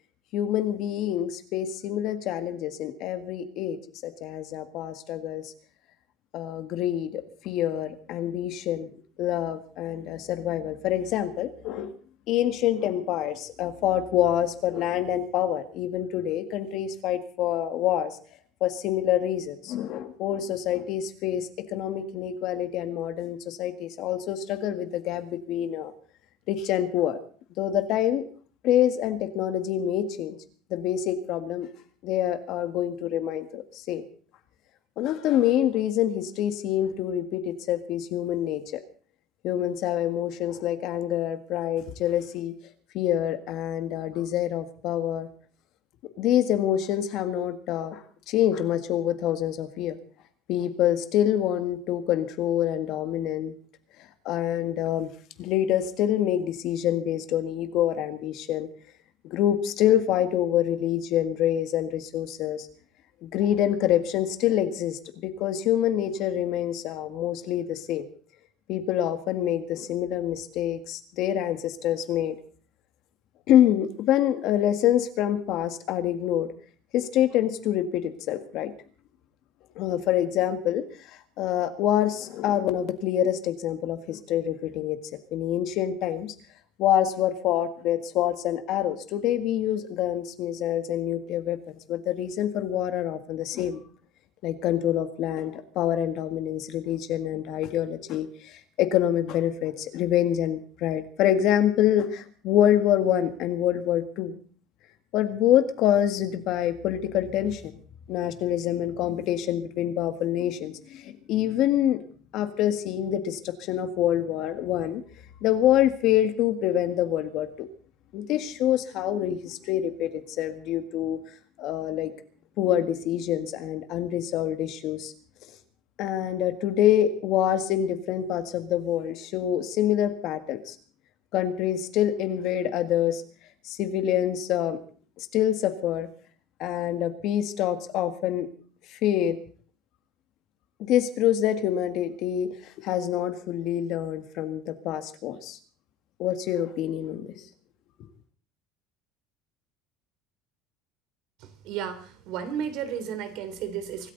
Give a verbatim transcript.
Human beings face similar challenges in every age, such as uh, power struggles, uh, greed, fear, ambition, love, and uh, survival. For example, ancient empires uh, fought wars for land and power. Even today, countries fight for wars for similar reasons. Old societies face economic inequality, and modern societies also struggle with the gap between uh, rich and poor. Though the time, place, and technology may change, the basic problem they are are going to remain the same. One of the main reasons history seems to repeat itself is human nature. Humans have emotions like anger, pride, jealousy, fear, and uh, desire of power. These emotions have not uh, changed much over thousands of years. People still want to control and dominate, and um, leaders still make decisions based on ego or ambition. Groups still fight over religion, race, and resources. Greed and corruption still exist because human nature remains uh, mostly the same. People often make the similar mistakes their ancestors made. When uh, lessons from past are ignored, history tends to repeat itself, right? Uh, for example, uh, wars are one of the clearest example of history repeating itself. In ancient times, wars were fought with swords and arrows. Today, we use guns, missiles, and nuclear weapons, but the reason for war are often the same, like control of land, power and dominance, religion and ideology, economic benefits, revenge and pride. For example, World War One and World War Two were both caused by political tension, nationalism, and competition between powerful nations. Even after seeing the destruction of World War One, the world failed to prevent the World War Two. This shows how re- history repeats itself due to uh, like poor decisions and unresolved issues. And uh, today, wars in different parts of the world show similar patterns. Countries still invade others, civilians uh, still suffer, and uh, peace talks often fail. This proves that humanity has not fully learned from the past wars. What's your opinion on this? Yeah, one major reason I can say this is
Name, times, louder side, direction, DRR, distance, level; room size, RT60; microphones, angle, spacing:
voice 1, 0.3-5.5 6.3-8.9 9.2-11.9 12.3-18.2 18.6-25.9 26.5-27.2 27.6-28.2 28.6-30.4 30.7-31.7 32.0-34.0 35.0-38.8 39.4-42.5 42.9-45.3 46.2-50.0 50.5-53.5 54.3-55.1 55.4-58.7 59.3-62.7 63.2-68.0 68.7-72.4 73.5-76.5 76.9-78.7 79.8-80.8 81.4-85.0 85.3-86.3 86.8-91.6 91.9-93.8 94.4-104.4 105.1-107.7 108.1-112.0 112.3-115.0 115.4-117.7 118.1-121.2 121.6-122.1 122.6-125.1 126.0-130.8 131.3-133.2 133.6-134.8 135.2-136.1 136.6-138.5 138.9-139.4 140.8-145.6 146.2-147.3, left 11 dB, 55° left, 8 dB, 1.9 m, -26 dB
voice 2, 151.6-154.1, right 8 dB, 60° right, 9 dB, 3.3 m, -33 dB
24.5 x 13.0 x 4.1 m, 0.43 s
cardioid pair, 155°, 0 cm